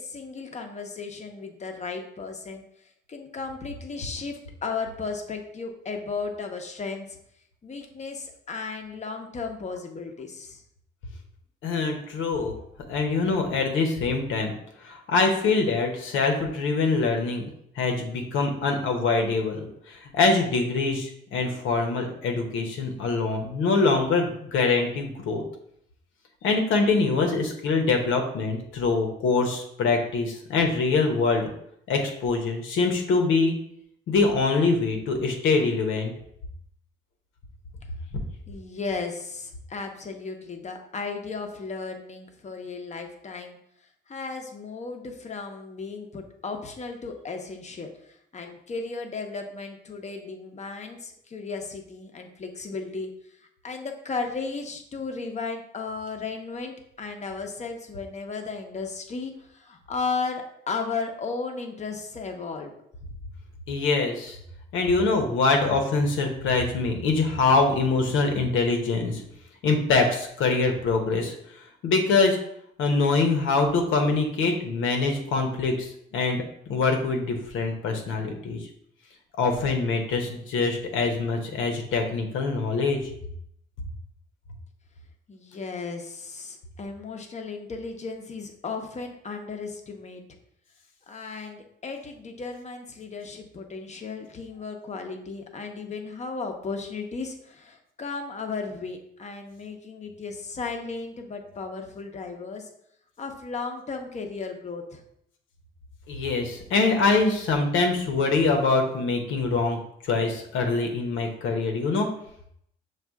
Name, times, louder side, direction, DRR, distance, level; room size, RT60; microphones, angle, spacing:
voice 1, 0.0-2.6 3.1-7.2 7.6-10.6 38.5-43.6 44.1-53.1 53.6-62.7 85.3-90.2 91.1-102.7 103.2-105.0, left 4 dB, 35° left, 4 dB, 0.8 m, -35 dB
voice 2, 11.6-12.5 12.9-14.5 14.8-17.4 17.8-25.4 26.4-31.5 31.9-33.5 34.1-36.1 38.1-38.2 63.7-64.4 64.7-69.2 69.6-71.3 71.8-72.4 72.8-76.4 76.7-78.6 79.4-83.0 106.1-109.8 110.0-112.1, left 3 dB, 80° left, 3 dB, 0.9 m, -24 dB
6.3 x 2.4 x 3.5 m, 0.73 s
cardioid pair, 90°, 20 cm